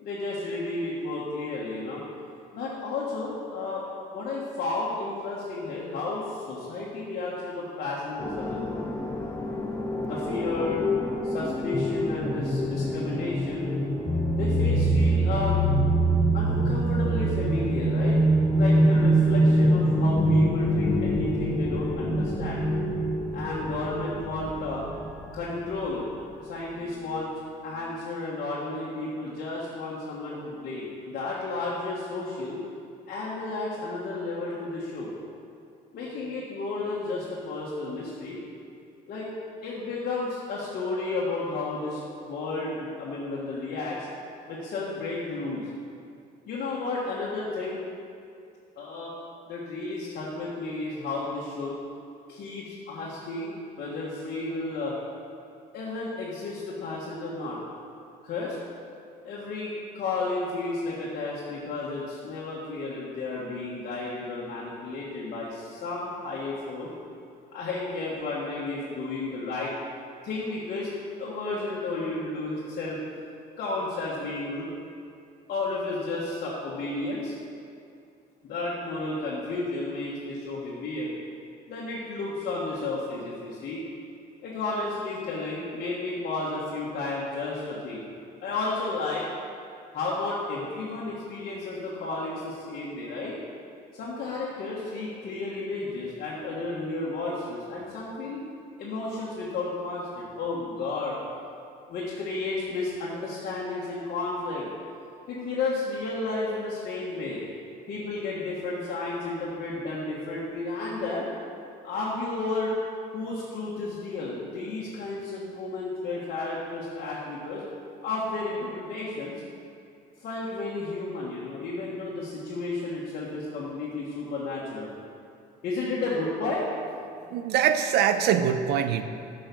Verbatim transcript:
They just really more clearly, you know. But also, uh, what I found interesting is how society reacts to the pacifism, the fear, suspicion, and this discrimination they face feel um, uncomfortably familiar, right? Like the reflection of how people treat anything they don't understand. And government want uh, control, scientists want answer, and ordinary people just want someone to blame. That larger social angle adds another level to the show, making it more than just a personal mystery. Like it becomes a story about how this world, I mean, when the reacts when such break the rules. You know what? Another thing uh, that really stuck with me is how the show keeps asking whether free will uh, even exists to pass it or not. Cause every calling feels like a test because it's never clear if they are being guided or manipulated by some higher force. I kept wondering if doing the right thing because the person told you to do itself counts as being good, or if it's just uh, obedience. That moral confusion makes the show heavier than it looks on the surface, if you see. It honestly telling made me pause a few times just to think. I also like how not everyone experiences the callings the same way, right? Some characters see clear images and others hear voices, and some feel emotions without constant, oh God, which creates misunderstandings and conflict. It mirrors real life in a strange way. People get different signs, interpret them differently, and then argue over whose truth is real. These kinds of moments where characters act because of their interpretations felt very human, you know, even though the situation itself is completely supernatural. Isn't it a good point? That's that's a good point. You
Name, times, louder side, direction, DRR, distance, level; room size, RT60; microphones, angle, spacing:
voice 1, 0.0-2.0 2.5-3.9 4.1-8.8 10.0-10.9 11.2-13.7 14.3-15.6 16.3-18.2 18.5-22.7 23.3-24.8 25.3-26.0 26.4-27.3 27.6-32.6 33.1-35.1 35.9-38.4 39.1-39.3 39.6-44.1 44.5-45.7 46.4-47.8 48.8-49.1 49.5-51.7 52.3-54.9 55.7-57.6 58.2-58.6 59.2-66.9 67.5-69.7 70.2-70.9 71.2-73.0 73.6-74.7 75.5-77.3 78.4-81.1 81.7-83.8 84.4-88.1 88.4-89.2 89.9-93.3 93.9-98.4 98.8-101.2 101.9-104.7 105.3-107.4 107.9-111.3 111.8-112.7 113.1-117.6 118.0-119.4 120.2-124.9 125.6-126.7, left 3 dB, 65° left, -5 dB, 1.5 m, -32 dB
sound 1, 8.2-25.3, right 1 dB, 15° left, 1.0 m, -24 dB
voice 2, 127.3-129.0, right 9 dB, 75° right, 9 dB, 0.6 m, -23 dB
8.9 x 5.6 x 5.4 m, 2.4 s
cardioid pair, 110°, 17 cm